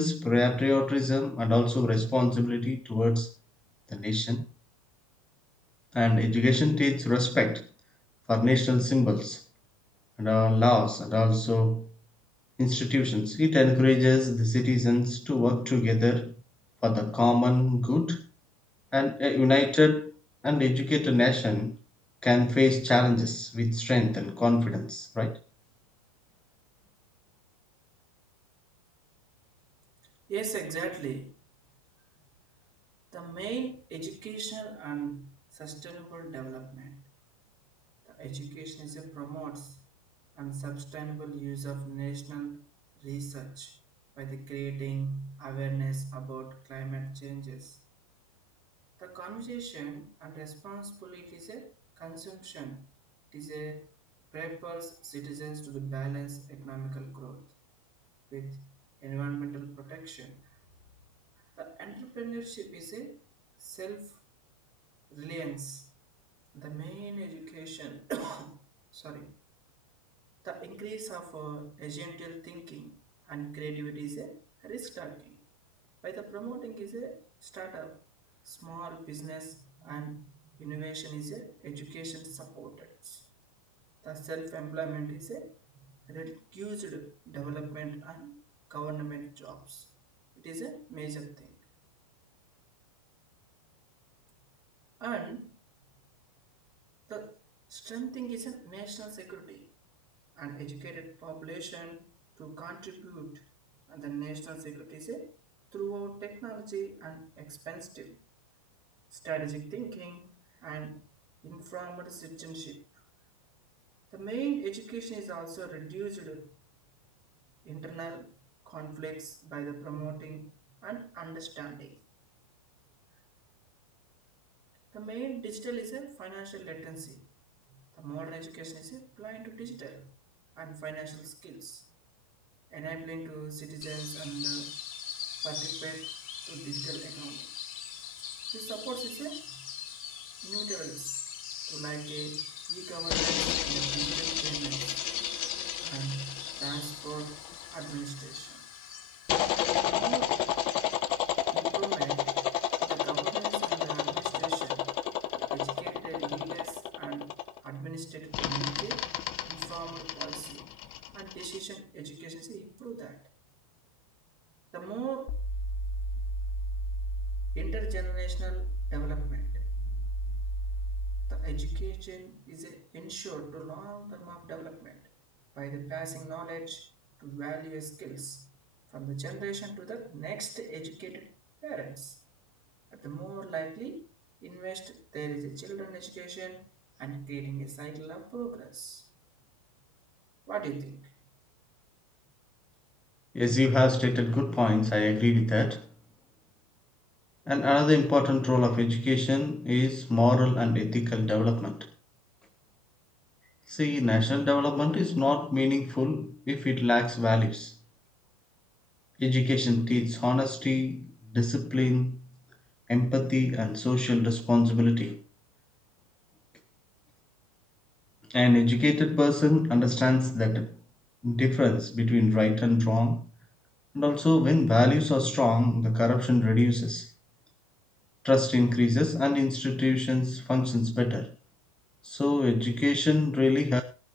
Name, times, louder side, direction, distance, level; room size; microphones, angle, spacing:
voice 1, 0.0-3.3 3.9-4.5 5.9-7.7 8.3-9.4 10.2-11.9 12.6-16.3 16.8-18.2 18.9-20.1 20.4-21.8 22.2-25.4 193.3-195.9 197.5-201.9 203.7-207.7 209.2-211.1 211.3-212.2 212.9-215.2 218.3-220.7 221.2-223.3 223.9-227.1 228.2-231.3 232.0-233.8, left 2 dB, 5° left, 0.7 m, -24 dB
voice 2, 30.3-31.4 33.1-37.0 38.0-39.8 40.3-42.6 43.0-43.7 44.2-47.8 49.0-52.8 53.3-53.9 54.3-57.5 58.3-58.6 59.0-60.4 61.6-63.2 63.6-64.2 65.1-65.8 66.5-68.6 68.9-69.3 70.4-73.0 73.3-75.4 76.0-78.0 78.4-83.2 84.0-85.5 86.0-88.4 88.7-89.8 90.4-91.6 95.0-95.6 97.1-97.3 97.7-99.7 100.4-102.1 102.4-103.4 103.9-105.3 105.7-108.2 109.1-111.0 111.4-112.9 114.1-116.5 117.6-118.3 118.7-120.5 120.8-122.0 124.9-127.2 127.7-130.1 130.5-131.8 132.7-134.8 135.4-136.1 136.5-137.5 138.5-139.6 140.4-141.2 141.7-145.0 145.8-147.4 147.7-148.7 149.7-150.4 151.5-152.5 152.8-154.9 155.3-157.4 157.6-159.1 159.4-160.7 161.1-163.2 164.7-165.4 166.1-166.2 167.5-169.8 170.2-170.3 171.3-175.0 175.5-176.8 177.2-178.4 178.9-181.3 181.6-182.2 182.9-184.1 184.4-186.7 187.0-189.0 190.5-191.1, right 6 dB, 20° right, 4.1 m, -40 dB
sound 1, 133.8-149.8, left 9 dB, 65° left, 3.0 m, -40 dB
sound 2, 143.1-148.0 149.3-157.7 158.3-161.6, left 12 dB, 30° left, 1.2 m, -31 dB
sound 3, 165.3-172.1, right 1 dB, 50° left, 3.1 m, -32 dB
19.0 x 14.5 x 2.6 m
supercardioid pair, 165°, 19 cm